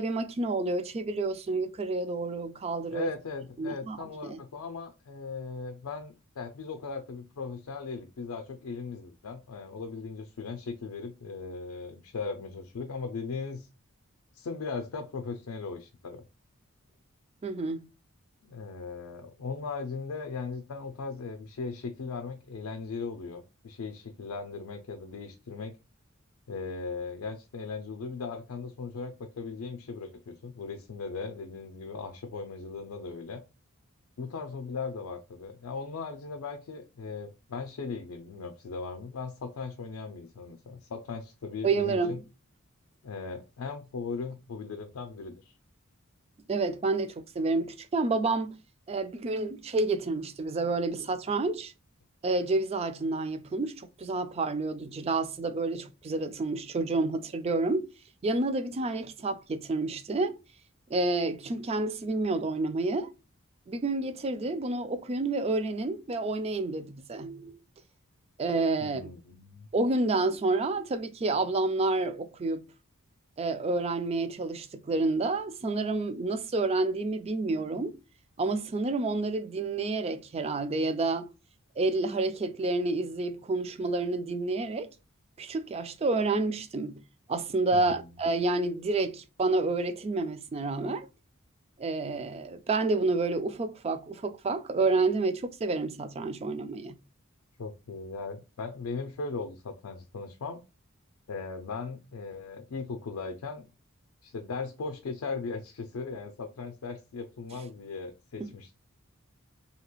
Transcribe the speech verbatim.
bir makine oluyor. Çeviriyorsun, yukarıya doğru kaldırıyorsun. Evet, evet, evet, tam Okey. olarak o ama e, ben yani biz o kadar tabii profesyonel değildik. Biz daha çok elimizle yani olabildiğince suyla şekil verip e, bir şeyler yapmaya çalışıyorduk ama dediğiniz kısım birazcık daha profesyonel o işin tabii. Hı hı. E, Onun haricinde yani cidden o tarz e, bir şeye şekil vermek eğlenceli oluyor. Bir şeyi şekillendirmek ya da değiştirmek e, gerçekten eğlenceli oluyor. Bir de arkanda sonuç olarak bakabileceğin bir şey bırakıyorsun. Bu resimde de dediğiniz gibi ahşap oymacılığında da öyle. Bu tarz hobiler de var tabii. Ya onun haricinde belki e, ben şeyle ilgili bilmiyorum sizde var mı? Ben satranç oynayan bir insanım mesela. Satranç tabii benim Bayılırım. için e, en favori hobilerimden biridir. Evet, ben de çok severim. Küçükken babam e, bir gün şey getirmişti bize, böyle bir satranç. E, ceviz ağacından yapılmış. Çok güzel parlıyordu. Cilası da böyle çok güzel atılmış. Çocuğum, hatırlıyorum. Yanına da bir tane kitap getirmişti. E, çünkü kendisi bilmiyordu oynamayı. Bir gün getirdi. Bunu okuyun ve öğrenin ve oynayın dedi bize. E, Hmm. O günden sonra tabii ki ablamlar okuyup e, öğrenmeye çalıştıklarında, sanırım nasıl öğrendiğimi bilmiyorum. Ama sanırım onları dinleyerek herhalde, ya da el hareketlerini izleyip konuşmalarını dinleyerek küçük yaşta öğrenmiştim. Aslında e, Hmm. yani direkt bana öğretilmemesine rağmen e, ben de bunu böyle ufak ufak ufak ufak öğrendim ve çok severim satranç oynamayı. Çok iyi. Yani ben, benim şöyle oldu satranç tanışmam. E, Ben e, ilkokuldayken işte ders boş geçer diye açıkçası yani satranç dersi yapılmaz diye seçmiştim.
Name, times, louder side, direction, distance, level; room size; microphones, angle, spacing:
voice 1, 0.0-3.1 3.6-4.0 4.2-4.4 17.4-17.9 41.6-42.2 46.5-48.6 48.9-51.7 52.2-57.9 58.2-60.4 60.9-63.1 63.7-67.5 68.4-69.0 69.7-72.6 73.4-78.0 78.4-81.3 81.8-84.9 85.4-87.0 87.3-91.1 91.8-97.0 108.4-108.5, right 3 dB, 30° right, 0.3 m, -29 dB
voice 2, 2.9-13.7 14.3-16.2 18.4-25.8 26.5-33.4 34.2-42.2 43.0-45.5 68.8-69.7 87.7-88.1 97.6-100.6 101.3-103.7 104.2-108.7, left 4 dB, 85° left, 0.4 m, -38 dB
2.9 x 2.8 x 2.3 m
head